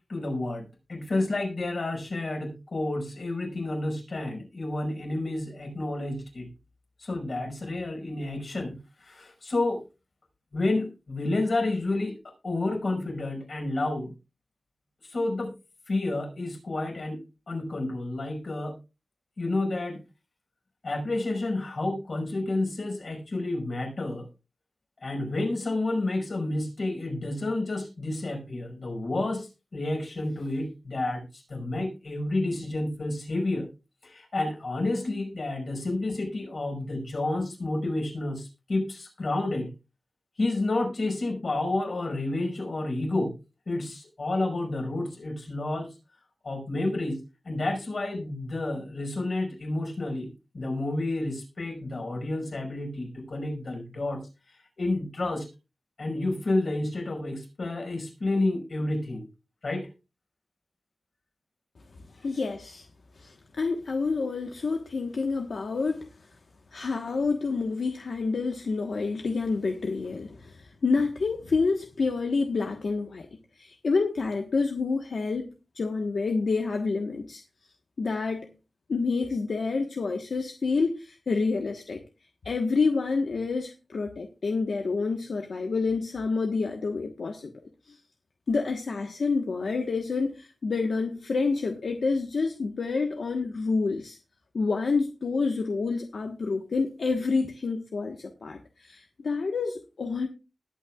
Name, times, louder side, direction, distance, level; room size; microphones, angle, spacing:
voice 1, 0.1-6.5 7.0-9.8 10.5-12.1 12.4-14.1 15.0-15.5 15.9-17.2 17.5-18.8 19.4-20.0 20.8-24.3 25.0-33.7 34.0-39.7 40.4-43.4 43.7-45.9 46.4-50.3 50.5-54.2 54.5-55.5 56.0-59.2 59.6-59.9, left 2 dB, 65° left, 5.5 m, -30 dB
voice 2, 62.2-62.9 63.2-66.1 66.7-73.3 73.6-75.4 75.7-77.4 78.0-78.5 78.9-82.0 82.4-87.5 87.9-88.0 88.5-94.2 94.5-100.3, left 4 dB, 90° left, 1.3 m, -28 dB
20.0 x 8.7 x 2.4 m
wide cardioid pair, 95°, 0 cm